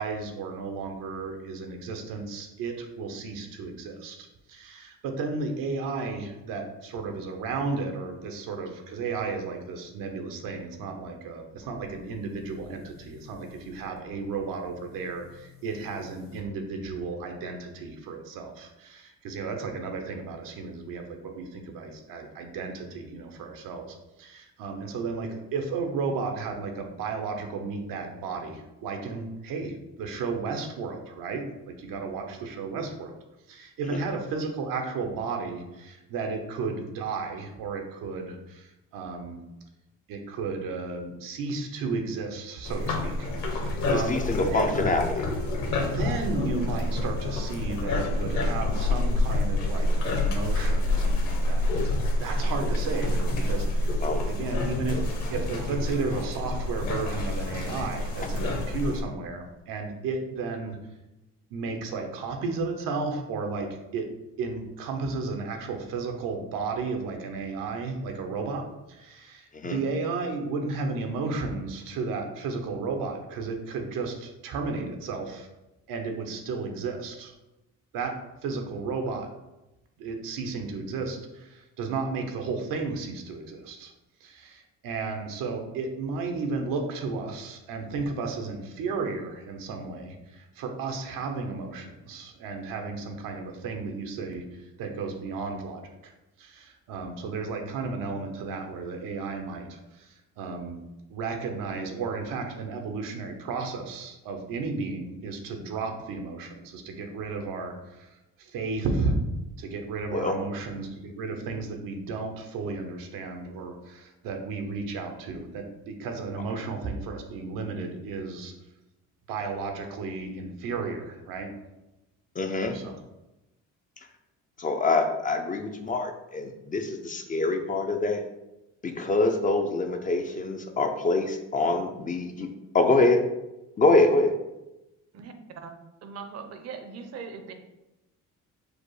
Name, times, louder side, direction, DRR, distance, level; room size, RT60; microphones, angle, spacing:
voice 1, 0.0-33.2 33.5-39.4 40.1-44.9 45.7-51.9 52.2-60.8 61.5-64.1 64.4-68.6 68.9-75.5 75.9-77.3 77.9-78.1 78.4-79.3 80.0-83.9 84.2-96.1 96.4-100.8 101.1-109.2 109.6-118.5 119.3-121.5 122.7-123.0, right 4 dB, 85° right, 4 dB, 0.8 m, -33 dB
Boom, 11.6-17.4, left 5 dB, 90° left, 1.5 m, -54 dB
sound 1, 42.6-59.0, left 2 dB, 60° left, 1.1 m, -27 dB
voice 2, 43.9-45.3 54.0-54.2 69.5-69.8 110.1-110.4 122.4-122.8 124.6-128.2 128.8-132.5 132.7-133.2 133.8-134.4, left 2 dB, 25° left, 5 dB, 0.4 m, -25 dB
voice 3, 135.1-135.7 136.0-137.5, right 5 dB, 50° right, 7 dB, 0.6 m, -40 dB
5.0 x 2.0 x 4.7 m, 0.95 s
cardioid pair, 110°, 33 cm